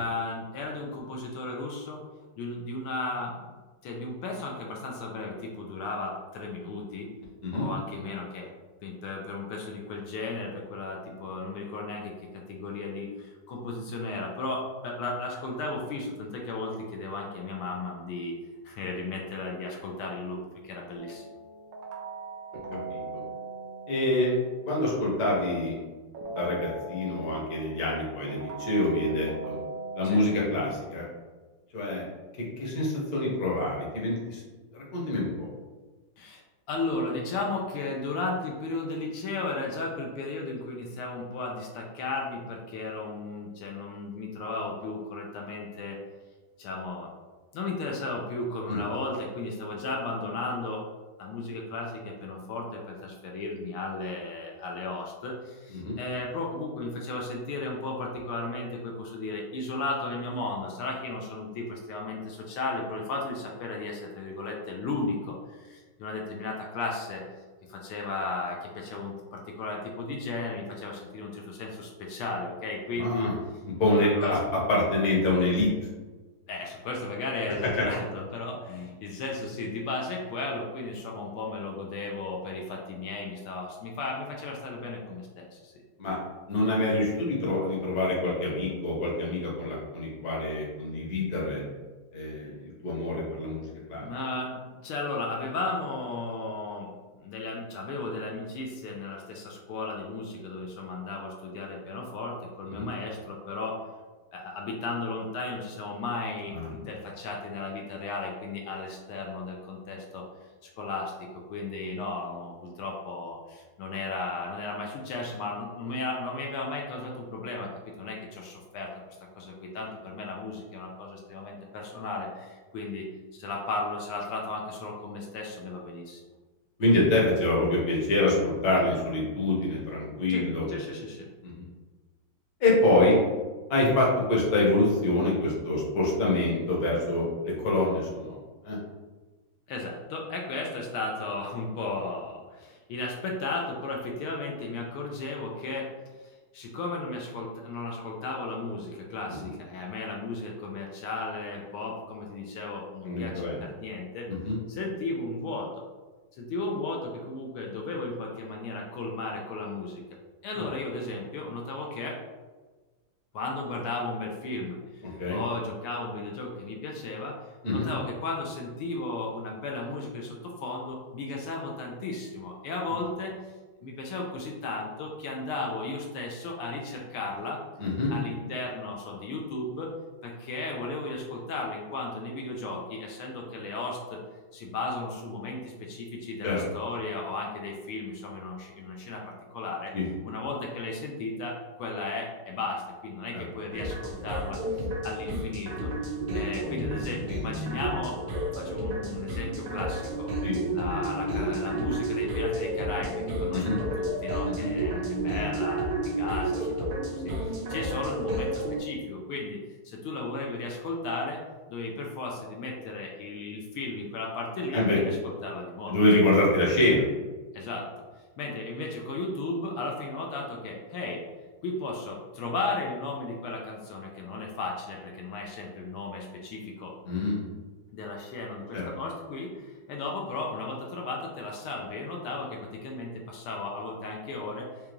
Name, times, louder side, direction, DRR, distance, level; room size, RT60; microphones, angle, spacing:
voice 1, 0.0-2.0 2.4-3.5 3.8-7.1 7.5-8.5 8.8-18.4 18.6-20.4 20.6-21.2 30.0-30.2 36.2-46.0 46.6-47.1 47.5-50.8 51.2-67.2 67.7-73.3 73.8-74.4 76.5-85.7 94.0-96.9 97.2-103.8 104.3-110.2 110.6-123.1 123.3-126.2 130.3-131.3 139.7-145.9 146.2-154.3 154.7-155.7 156.3-160.0 160.4-162.2 163.3-167.3 167.7-173.5 173.8-177.6 178.1-179.9 180.2-184.2 184.5-189.9 190.2-195.9 196.3-198.2 198.5-200.3 200.7-209.6 209.8-211.4 211.7-216.0 217.5-217.9 218.4-221.2 221.6-226.9 227.9-234.7, left 3 dB, 80° left, 0 dB, 1.4 m, -35 dB
sound 1, 21.0-25.6 26.1-30.2, right 2 dB, 70° right, 1.3 m, -40 dB
voice 2, 23.9-24.3 24.7-25.8 26.3-29.6 30.0-31.1 31.7-32.0 32.6-34.4 34.7-35.5 48.7-48.8 55.7-56.0 72.9-73.3 73.8-74.4 74.7-75.7 77.8-77.9 86.0-86.2 86.5-91.6 92.1-94.1 102.7-102.9 106.5-106.7 126.8-130.6 131.4-131.7 132.6-133.2 133.7-138.4 138.6-138.8 149.4-149.5 153.1-153.6 154.3-154.6 160.5-160.7 165.2-165.4 167.6-167.9 177.8-178.1 186.4-186.6 189.9-190.1 193.3-193.4 200.4-200.6 203.5-203.8 204.5-204.7 214.7-215.0 215.9-217.0 227.1-227.5 228.7-228.9, left 2 dB, 50° left, -4 dB, 1.3 m, -26 dB
sound 2, 193.7-208.8, right 1 dB, 90° right, 1.8 m, -31 dB
5.0 x 2.3 x 3.0 m, 1.3 s
omnidirectional pair, 2.4 m